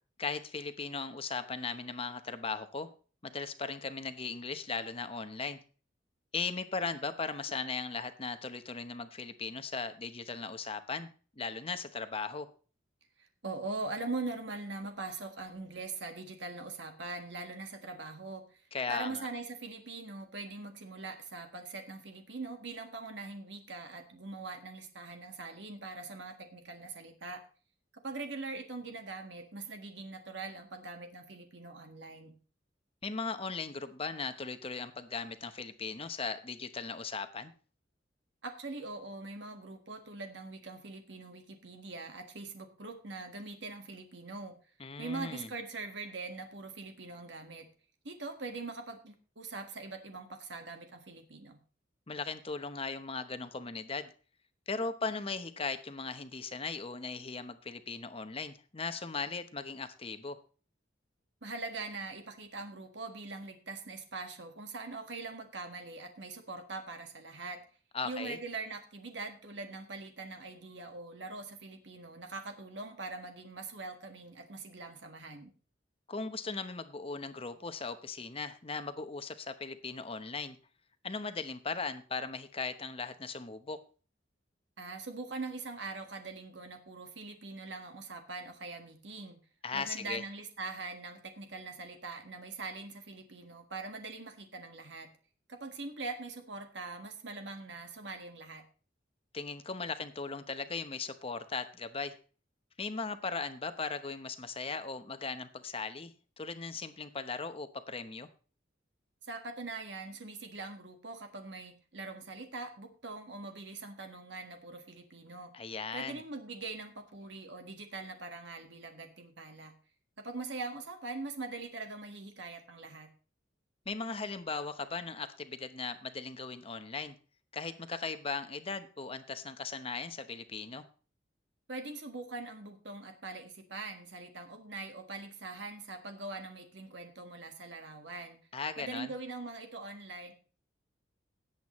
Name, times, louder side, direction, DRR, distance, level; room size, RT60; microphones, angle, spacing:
voice 1, 0.2-2.9 3.2-5.6 6.3-11.1 11.4-12.5 18.7-19.3 33.0-37.5 44.8-45.5 52.1-54.1 54.7-60.4 67.9-68.4 76.1-80.6 81.0-83.8 89.6-90.2 99.3-102.2 102.8-108.3 115.5-116.2 123.9-127.1 127.5-130.9 138.5-139.1, left 4 dB, 30° left, 10 dB, 0.9 m, -38 dB
voice 2, 13.2-18.6 18.9-27.4 28.0-32.3 38.4-44.5 45.0-47.7 48.0-51.6 61.4-67.6 68.0-75.5 84.8-89.4 89.7-95.1 95.5-98.6 109.2-115.5 115.9-119.7 120.2-123.1 131.7-138.4 138.8-140.3, right 3 dB, 70° right, 5 dB, 1.7 m, -42 dB
18.0 x 8.2 x 3.1 m, 0.38 s
head